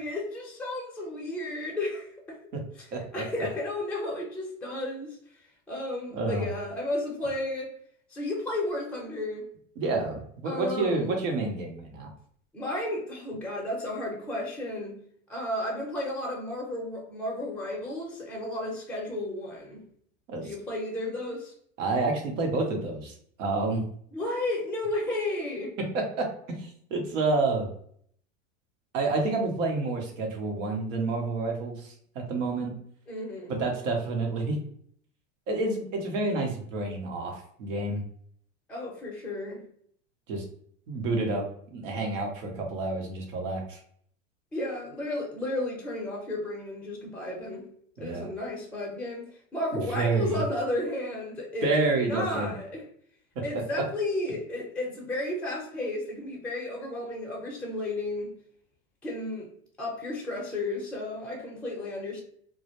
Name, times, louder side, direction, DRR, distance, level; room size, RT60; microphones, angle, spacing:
voice 1, 0.0-2.4 2.8-2.9 3.1-5.2 5.7-7.7 8.1-9.5 10.4-11.1 12.5-15.0 15.3-19.8 20.4-21.5 24.1-25.7 33.1-33.5 38.7-39.6 44.5-47.6 48.0-52.8 53.4-58.3 59.0-59.5 59.8-62.2, left 1 dB, 5° left, -3 dB, 0.6 m, -33 dB
voice 2, 2.9-3.2 6.1-6.5 9.8-12.1 20.3-20.5 21.8-23.1 23.4-23.9 25.8-27.7 28.9-32.7 33.5-34.6 35.5-38.0 40.3-40.4 40.9-41.5 41.7-43.8 48.0-48.3 49.9-50.4 51.6-52.5 53.4-53.5, right 3 dB, 75° right, 2 dB, 0.9 m, -29 dB
2.1 x 2.0 x 2.8 m, 0.62 s
hypercardioid pair, 105°, 38 cm